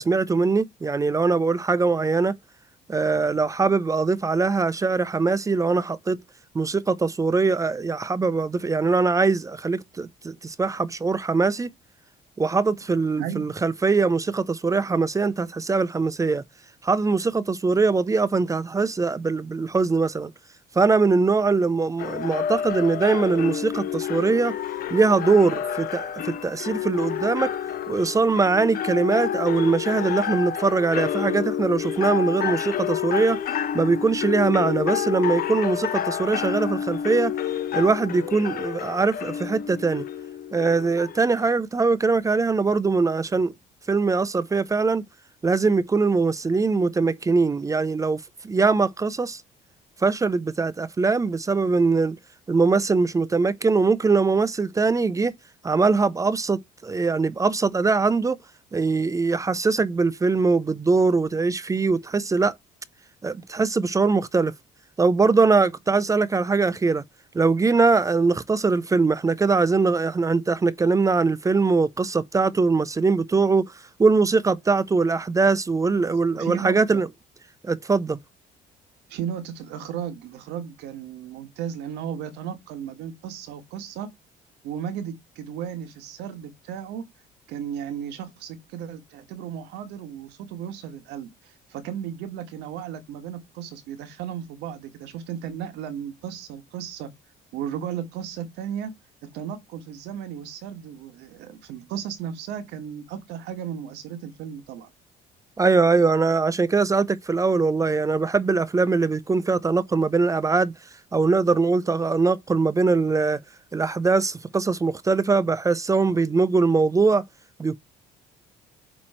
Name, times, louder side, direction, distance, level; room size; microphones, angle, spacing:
voice 1, 0.0-2.4 2.9-6.2 6.5-11.7 12.4-16.4 16.8-20.3 20.8-24.5 24.9-27.5 27.9-33.4 33.7-37.3 37.7-40.0 40.5-43.5 43.9-45.0 45.4-49.4 50.0-52.2 52.5-55.3 55.6-58.4 58.7-62.5 63.2-64.5 65.0-67.0 67.3-73.7 74.0-77.1 77.6-78.2 105.6-110.7 111.1-113.4 113.7-117.2 117.6-117.8, right 4 dB, 20° right, 0.5 m, -22 dB
sound 1, 22.0-41.6, left 9 dB, 60° left, 1.0 m, -29 dB
voice 2, 76.3-77.0 79.1-84.1 84.6-87.0 87.5-97.1 97.5-98.9 99.2-104.9, right 9 dB, 90° right, 1.5 m, -35 dB
8.6 x 3.1 x 4.3 m
cardioid pair, 110°, 17 cm